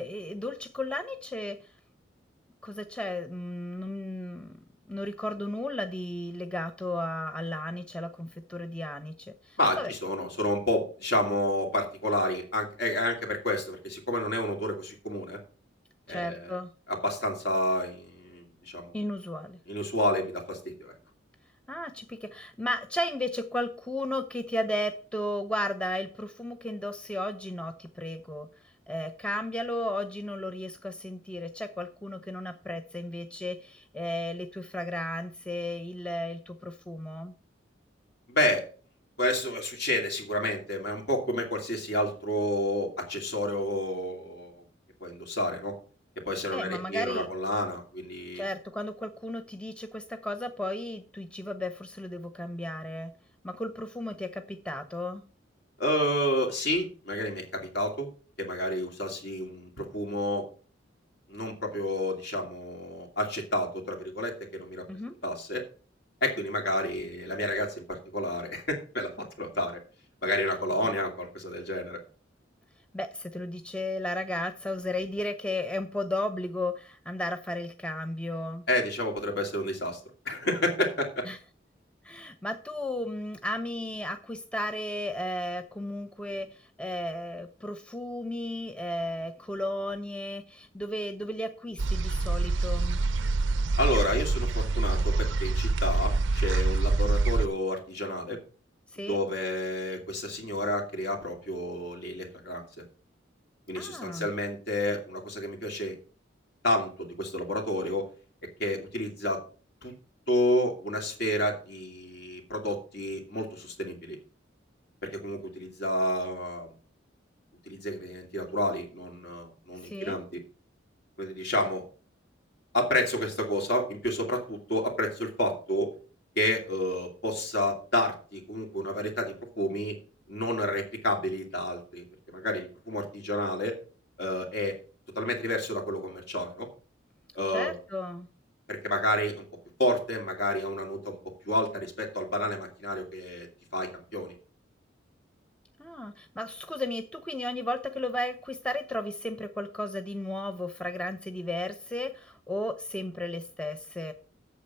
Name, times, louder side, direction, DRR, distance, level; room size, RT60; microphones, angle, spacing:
voice 1, 0.0-1.6 2.6-4.5 4.9-9.9 16.1-16.7 18.9-19.6 21.7-28.5 28.9-37.3 46.5-47.3 48.3-53.1 53.4-55.2 64.9-65.2 70.8-70.9 72.9-78.7 81.2-81.4 82.0-93.0 98.9-99.2 103.7-104.3 119.8-120.2 137.5-138.3 145.8-154.1, left 1 dB, 5° left, 7 dB, 0.5 m, -34 dB
voice 2, 9.6-15.4 16.1-16.5 16.9-19.0 19.7-20.9 38.3-38.6 39.2-44.6 45.0-45.7 46.3-48.4 55.8-58.1 58.4-60.4 61.3-64.8 65.2-65.6 66.2-69.8 70.2-72.0 78.7-80.0 80.2-81.2 93.8-98.4 99.0-102.8 103.7-105.9 106.6-108.1 108.6-109.4 109.8-109.9 110.3-114.2 115.1-116.7 117.7-120.4 121.2-121.8 122.7-125.9 126.4-129.9 130.3-133.7 134.2-134.7 135.1-136.7 137.3-137.7 138.7-139.4 139.8-141.2 141.5-143.5 143.7-144.3, left 1 dB, 60° left, 2 dB, 2.6 m, -30 dB
sound 1, 91.8-97.5, right 3 dB, 85° right, 0.6 m, -26 dB
8.4 x 6.8 x 5.5 m, 0.39 s
head